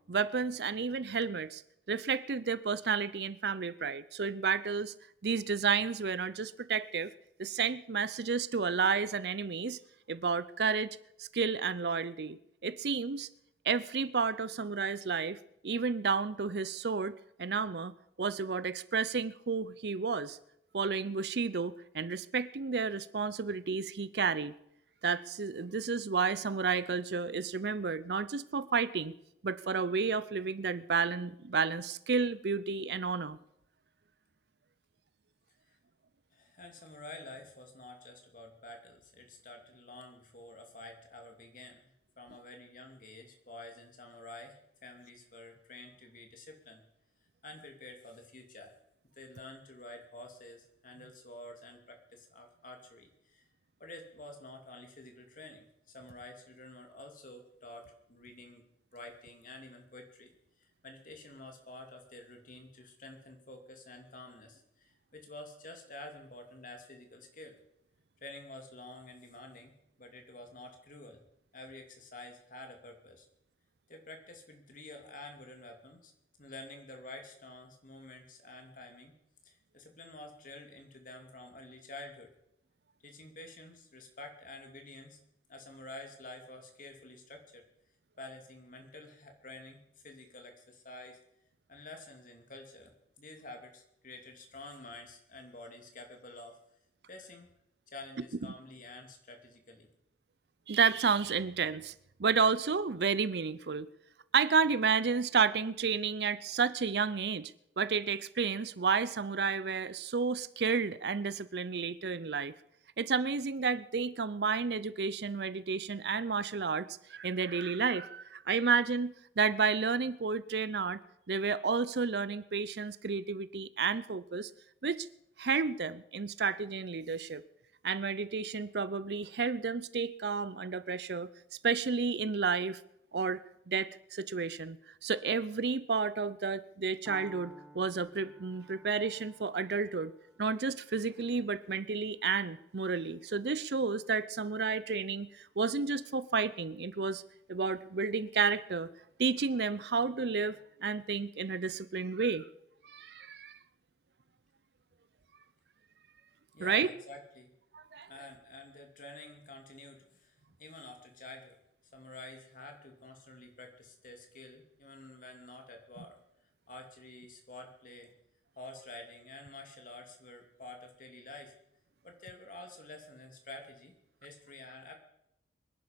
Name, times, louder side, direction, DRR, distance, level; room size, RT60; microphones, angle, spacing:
voice 1, 0.1-1.6 1.9-4.9 5.2-7.1 7.4-9.8 10.1-13.3 13.6-15.4 15.6-17.9 18.2-20.4 20.7-24.5 25.0-29.1 29.4-33.4 100.7-101.9 102.2-103.9 104.3-112.5 113.0-121.0 121.3-124.5 124.8-125.1 125.4-127.4 127.8-131.3 131.6-132.8 133.1-133.4 133.7-134.8 135.0-140.1 140.4-147.2 147.5-148.9 149.2-152.4 152.8-153.6 156.6-156.9 157.7-158.1, right 5 dB, 65° right, 17 dB, 0.6 m, -31 dB
voice 2, 36.3-46.8 47.4-48.7 49.1-53.5 53.8-58.6 58.9-60.3 60.6-67.6 68.2-71.2 71.5-73.3 73.9-76.1 76.4-79.2 79.4-82.3 83.0-85.2 85.5-87.6 88.2-91.2 91.7-96.6 97.1-97.5 97.9-99.9 156.5-157.5 158.1-161.6 161.9-166.2 166.7-168.1 168.6-171.5 172.0-173.9 174.2-174.9, left 2 dB, 50° left, 4 dB, 2.7 m, -49 dB
Piano, 137.1-145.0, right 1 dB, 10° right, 1.6 m, -57 dB
24.0 x 10.5 x 5.2 m, 0.80 s
head